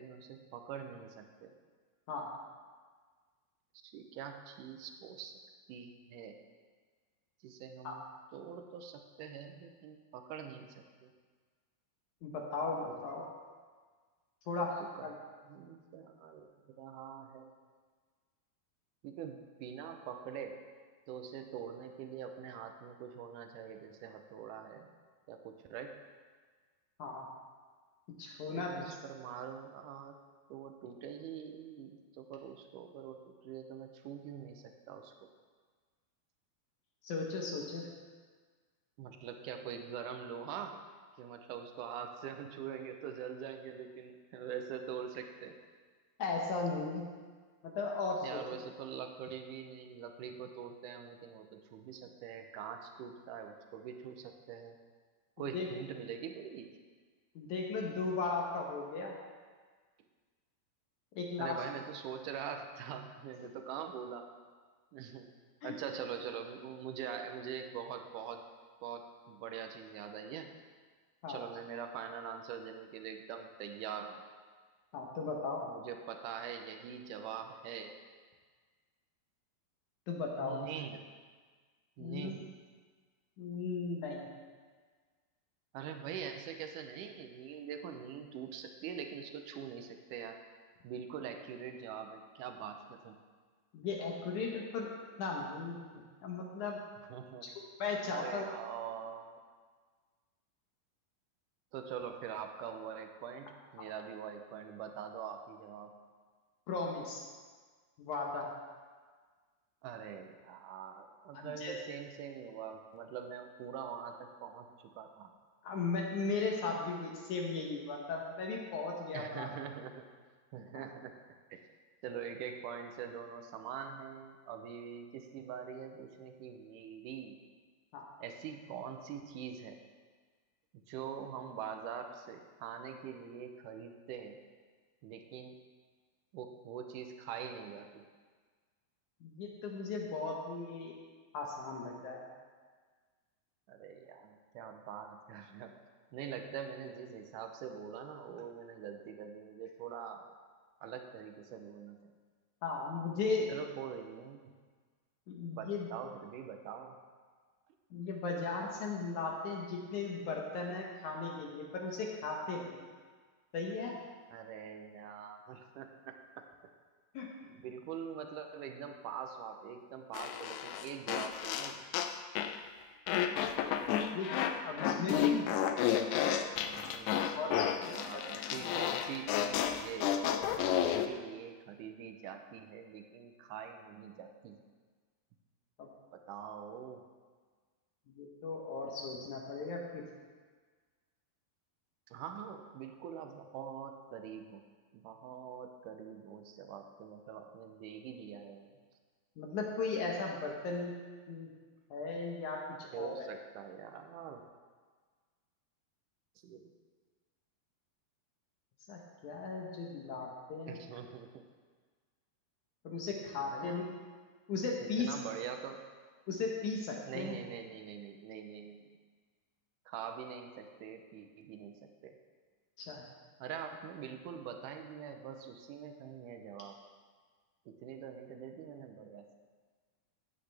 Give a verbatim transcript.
उसे पकड़ नहीं सकते। ऐसी क्या चीज हो सकती है जिसे हम हाँ, तोड़ तो सकते हैं लेकिन पकड़ नहीं सकते। बताओ बताओ, थोड़ा हल्का। ऐसा लग रहा है क्योंकि बिना पकड़े तो उसे तोड़ने के लिए अपने हाथ में कुछ होना चाहिए, जैसे हथौड़ा है या कुछ, राइट। हाँ, कुछ होना लेकिन तो उस पर चाहिए। मारूंगा तो वो टूटेगी। तो पर उसको अगर वो टूट रही है तो मैं छू क्यों नहीं सकता उसको। सोचो सोचो। मतलब क्या कोई गरम लोहा, कि मतलब उसको हाथ से हम छुएंगे तो जल जाएंगे लेकिन वैसे तोड़ सकते हैं। ऐसा नहीं, मतलब और यार सोचो। वैसे तो लकड़ी भी नहीं, लकड़ी को तोड़ते हैं हम लेकिन वो तो छू भी सकते हैं, कांच टूटता है उसको भी छू सकते हैं। कोई देख हिंट मिलेगी मेरी। देख लो, दो बार आपका हो गया। एक अरे भाई मैं लास्ट। तो सोच रहा था, मैंने तो कहाँ बोला। अच्छा चलो चलो, मुझे मुझे एक बहुत बहुत बहुत बढ़िया चीज याद आई है। चलो हाँ मैं मेरा फाइनल आंसर देने के लिए एकदम तैयार हूँ। हाँ, तो बताओ। मुझे पता है यही जवाब है। तो बताओ। नींद। नींद। हम्म, नहीं। अरे भाई ऐसे कैसे नहीं, नींद देखो, नींद टूट सकती है लेकिन उसको छू नहीं सकते यार। बिल्कुल एक्यूरेट जवाब है, क्या बात कर रहे ये एक्यूरेट पर इतना नहीं है। मतलब हो। जो मैं अरे चाहता हूँ। यार, तो चलो फिर आपका हुआ एक पॉइंट, मेरा भी हुआ एक पॉइंट, बता दो आप ही जवाब। प्रॉमिस, वादा। अरे यार, मतलब ऐसे जैसे सेम सेम ही हुआ, मतलब मैं पूरा वहां तक पहुंच चुका था। अब मैं, मेरे साथ भी सेम यही हुआ था, मैं भी पहुंच गया था। चलो एक एक पॉइंट से दोनों समान हैं। अभी किसकी बारी है पूछने की, मेरी। हाँ ऐसी कौन सी चीज है जो हम बाजार से खाने के लिए खरीदते हैं लेकिन वो वो चीज खाई नहीं जाती। ये तो मुझे बहुत ही आसान लग रहा है। अरे यार क्या बात कर रहे हो। नहीं लगता है, मैंने जिस हिसाब से बोला ना वो मैंने गलती कर दी, मुझे थोड़ा अलग तरीके से बोलना चाहिए। हाँ मुझे चलो कोई नहीं, ये बताओ फिर भी बताओ। ये बाजार से हम लाते हैं जितने भी बर्तन है खाने के लिए, पर उसे खाते नहीं। सही है। अरे यार, बिल्कुल मतलब एकदम पास हो आप, एकदम पास हो लेकिन एक जवाब से कम। लेकिन अब इसमें भी और ऐसी कौन सी चीज है जो खाने के लिए खरीदी जाती है लेकिन खाई नहीं जाती। बताओ। ये तो और सोचना पड़ेगा फिर। हाँ हाँ बिल्कुल, आप बहुत करीब हो, बहुत करीब हो उस जवाब के, मतलब आपने दे ही दिया है almost। मतलब कोई ऐसा बर्तन है या कुछ हो और है? सकता है यार। ऐसा क्या है जो लाते हैं पर उसे खाते अरे नहीं? उसे इतना पीस बढ़िया तो, उसे पी सकते नहीं नहीं हैं। नहीं नहीं नहीं नहीं नहीं नहीं नहीं, खा भी नहीं सकते पी भी नहीं सकते। अच्छा। अरे आपने बिल्कुल बता ही दिया है, बस उसी में कहीं है जवाब। इतनी तो हिंट दे दी मैंने बढ़िया से।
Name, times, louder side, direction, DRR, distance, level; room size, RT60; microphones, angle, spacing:
voice 1, 0.0-1.5 3.8-5.3 5.7-6.4 7.4-8.1 8.3-11.1 12.9-13.0 14.5-15.1 15.5-17.5 19.0-20.6 21.1-24.9 25.3-26.0 28.5-30.2 30.5-35.3 39.0-40.8 41.2-45.6 48.2-54.8 55.4-56.7 61.4-64.3 64.9-65.3 65.6-68.4 68.8-70.5 71.3-74.2 75.6-77.9 80.4-81.1 82.0-82.5 85.7-90.4 90.8-93.2 97.1-97.5 98.1-99.4 101.7-105.9 109.8-115.3 119.1-120.1 120.5-121.1 121.5-121.6 122.0-127.4 128.2-129.8 130.9-134.4 135.0-135.6 136.3-138.1 143.7-145.7 146.1-150.3 150.8-152.1 153.5-154.6 155.5-157.0 164.3-166.1 167.5-171.8 176.6-184.6 186.1-187.0 192.1-194.6 194.9-198.7 202.9-204.4 206.4-206.6 210.7-211.4 213.5-213.9 215.0-215.8 217.1-218.9 219.9-222.2 223.4-226.8 227.7-229.3, right 8 dB, 85° right, 6 dB, 1.8 m, -44 dB
voice 2, 12.2-13.2 14.5-15.1 27.0-27.3 28.2-28.7 37.0-37.9 46.2-47.0 47.6-48.4 55.4-55.7 57.4-59.1 61.2-61.6 65.6-65.7 71.2-71.4 74.9-75.6 80.1-80.6 82.0-82.3 83.4-84.3 93.7-94.9 95.2-95.8 96.2-96.8 97.4-98.5 106.7-107.2 108.0-108.5 111.3-111.7 115.6-119.5 120.7-120.9 127.9-128.1 139.2-140.9 141.3-142.2 152.6-153.5 155.3-155.9 157.9-162.8 163.5-164.0 167.1-167.3 174.1-174.4 174.7-175.5 177.3-177.7 178.0-178.1 185.8-185.9 188.1-190.0 199.4-200.9 201.3-201.5 201.9-203.3 208.9-210.8 212.8-213.9 214.5-215.1 216.3-217.4 222.8-223.0, left 4 dB, 65° left, 0 dB, 2.0 m, -37 dB
sound 1, 170.1-172.6 173.1-181.1, left 9 dB, 85° left, 2.6 m, -32 dB
15.0 x 8.7 x 3.4 m, 1.5 s
omnidirectional pair, 4.5 m